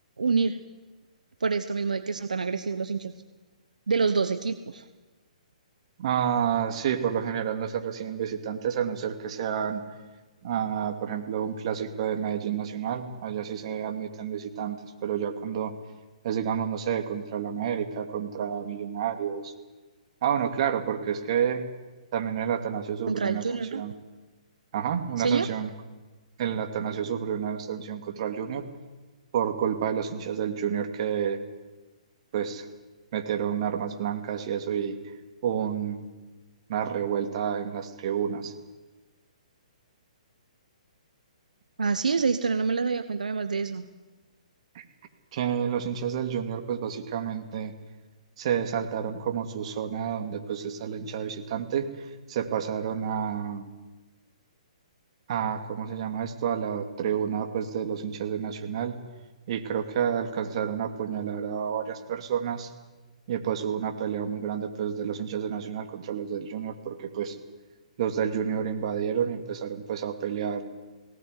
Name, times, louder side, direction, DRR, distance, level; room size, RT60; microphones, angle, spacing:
voice 1, 0.2-0.6 1.4-3.1 3.9-4.8 23.1-23.8 25.2-25.5 41.8-43.9, right 5 dB, 80° right, 11 dB, 1.1 m, -26 dB
voice 2, 6.0-9.8 10.4-15.7 16.2-19.5 20.2-21.6 22.1-23.9 24.7-25.7 26.4-28.7 29.3-31.4 32.3-32.7 33.1-35.0 35.4-36.1 36.7-38.5 44.7-44.8 45.3-47.7 48.4-53.7 55.3-59.0 59.5-62.7 63.3-67.4 68.0-70.6, right 8 dB, 50° right, 6 dB, 2.6 m, -29 dB
19.5 x 18.0 x 9.8 m, 1.2 s
hypercardioid pair, 130°, 4 cm